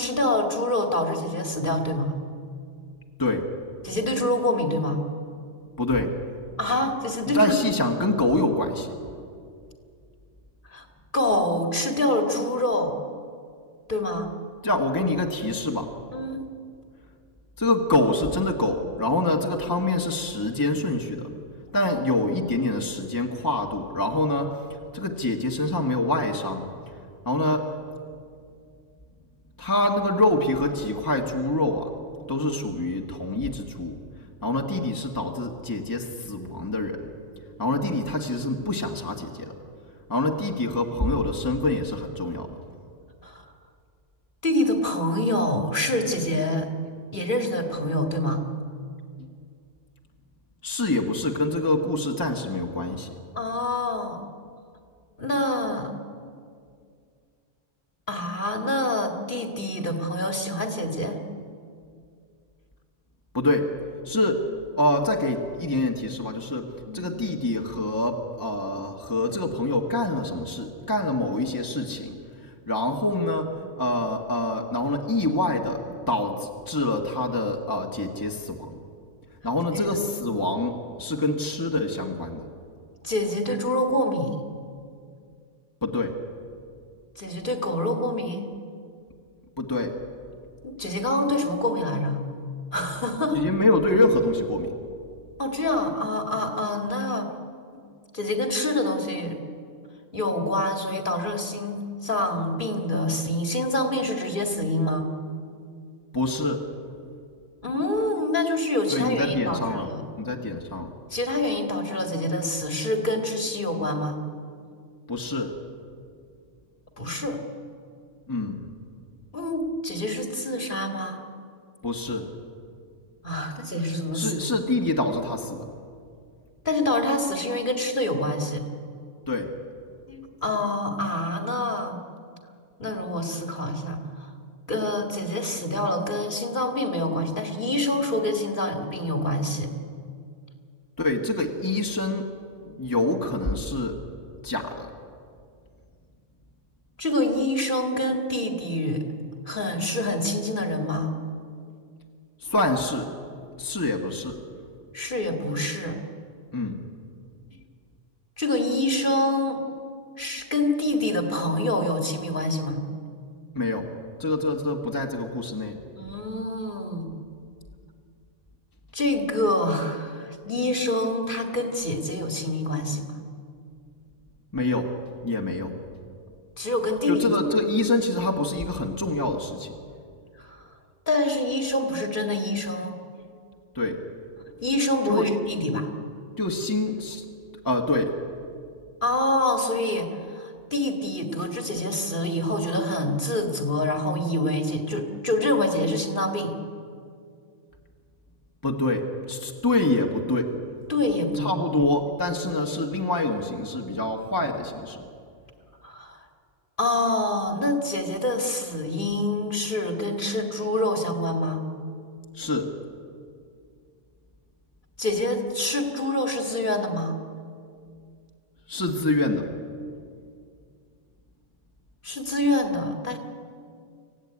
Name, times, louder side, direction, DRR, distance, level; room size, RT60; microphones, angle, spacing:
voice 1, 0.0-2.2 3.8-5.0 6.6-7.6 10.7-10.9 11.1-13.0 13.9-14.3 16.1-16.4 43.2-43.4 44.4-46.7 47.1-48.5 53.3-54.2 55.2-55.9 58.1-61.2 66.9-67.1 79.7-80.0 83.0-84.4 87.2-88.5 90.6-92.3 92.7-93.4 95.4-97.3 97.7-97.8 98.1-99.4 100.1-105.1 107.6-110.0 111.1-114.2 117.0-117.4 119.3-121.2 123.2-124.3 126.7-128.7 130.1-132.0 132.8-134.3 134.7-139.7 147.0-149.0 149.5-151.2 154.9-156.0 158.4-159.6 160.2-162.8 166.0-167.1 168.9-173.1 176.6-177.4 180.4-180.6 181.1-183.0 184.6-185.9 189.0-196.5 200.9-201.7 205.8-206.2 206.8-211.6 215.0-217.2 222.0-223.2, left 1 dB, 45° left, 4 dB, 2.2 m, -26 dB
voice 2, 5.8-6.1 7.3-8.9 14.6-15.9 17.6-21.3 21.7-24.6 24.9-26.6 27.2-27.6 29.6-31.9 32.3-34.0 34.4-37.1 37.6-39.5 40.1-42.6 50.6-53.1 63.3-63.7 64.0-64.4 64.7-72.2 72.4-73.5 73.8-78.8 79.4-82.4 85.8-86.1 89.6-89.9 93.3-94.7 106.1-106.6 108.9-109.9 110.2-110.9 115.1-115.5 118.3-118.6 121.8-122.3 124.1-125.6 129.3-129.5 141.0-142.3 142.6-144.0 144.4-144.9 152.4-153.1 153.6-154.4 156.5-156.8 163.5-163.9 164.2-165.8 174.5-174.9 175.2-175.7 177.1-179.7 183.7-184.0 185.1-185.3 186.4-187.2 187.6-188.1 198.6-200.5 201.4-205.0 212.3-212.7 218.7-219.5, left 2 dB, 15° left, 1 dB, 1.5 m, -25 dB
25.5 x 15.5 x 9.7 m, 2.3 s
omnidirectional pair, 1.2 m